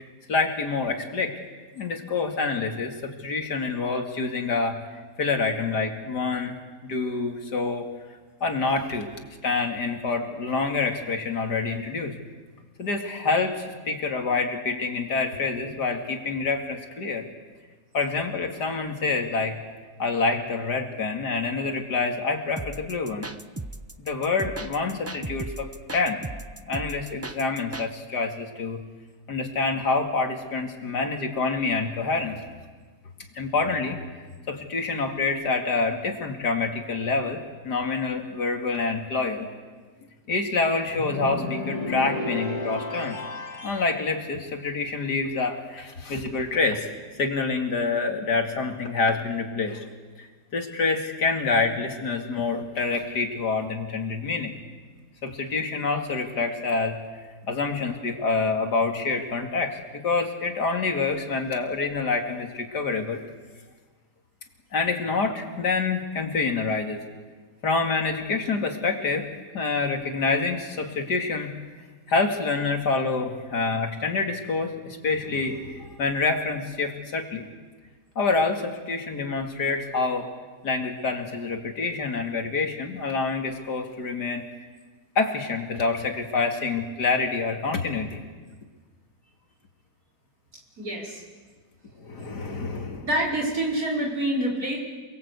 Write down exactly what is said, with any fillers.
slightly more explicit. In discourse analysis, substitution involves using a filler item like one, do, so, or not to stand in for longer expression already introduced. So this helps speaker avoid repeating entire phrases while keeping reference clear. For example, if someone says like I like the red pen and another replies I prefer the blue one, the word one substitutes for pen. Analysts examine such choices to understand how participants manage economy and coherence. Importantly, substitution operates at a different grammatical level nominal, verbal, and colloquial. Each level shows how speakers track meaning across terms. Unlike ellipsis, substitution leaves a visible trace, signaling the, that something has been replaced. This trace can guide listeners more directly toward the intended meaning. Substitution also reflects as assumptions be, uh, about shared context because it only works when the original item is recoverable, and if not, then confusion arises. From an educational perspective, uh, recognizing substitution helps learner follow uh, extended discourse, especially when reference shifts subtly. Overall, substitution demonstrates how language balances repetition and variation, allowing discourse to remain efficient without sacrificing clarity or continuity. Yes. That distinction between replay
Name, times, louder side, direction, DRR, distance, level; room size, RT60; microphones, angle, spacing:
voice 1, 0.3-1.3 1.8-4.8 5.2-7.8 8.4-9.1 9.4-12.1 12.8-17.3 17.9-19.6 20.0-23.3 24.0-25.7 25.9-26.2 26.7-28.8 29.3-32.4 33.3-34.0 34.5-39.5 40.3-43.2 43.6-46.9 47.2-49.8 50.2-54.5 55.2-57.0 57.4-63.2 64.7-67.0 67.6-69.3 69.5-71.5 72.1-77.4 78.2-80.3 80.6-84.4 85.2-88.2 92.0-93.1, left 4 dB, 90° left, 4 dB, 3.0 m, -27 dB
sound 1, 22.6-27.9, right 2 dB, 25° right, 0.3 m, -36 dB
sound 2, 40.9-43.9, left 1 dB, 70° left, 3.5 m, -32 dB
voice 2, 90.8-91.2 93.0-94.8, right 1 dB, 60° right, -2 dB, 5.8 m, -26 dB
28.5 x 21.0 x 8.2 m, 1.4 s
omnidirectional pair, 1.7 m